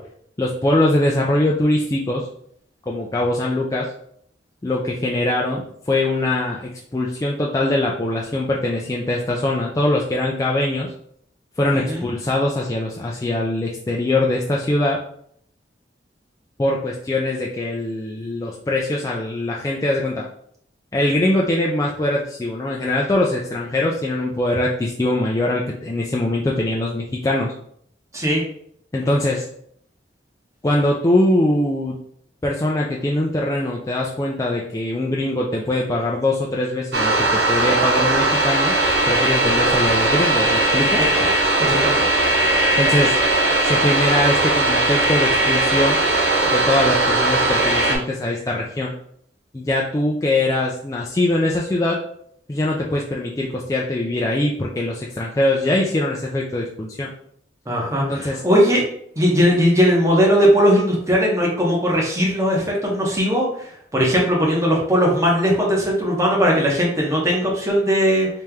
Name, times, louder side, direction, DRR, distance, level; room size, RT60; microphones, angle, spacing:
voice 1, 0.4-2.3 2.9-3.9 4.6-10.9 11.6-15.0 16.6-20.3 20.9-27.5 28.9-29.4 30.6-32.0 32.4-38.7 39.1-41.0 42.8-43.1 43.6-46.0 46.5-48.9 49.5-52.0 52.5-57.1 58.1-58.4, left 1 dB, 20° left, -3 dB, 0.3 m, -22 dB
sound 1, 36.9-48.0, right 2 dB, 65° right, 0.7 m, -18 dB
voice 2, 41.0-41.3 41.6-41.9 57.7-58.8 59.2-68.3, equal, 15° right, -3 dB, 1.0 m, -18 dB
3.2 x 2.9 x 3.4 m, 0.65 s
head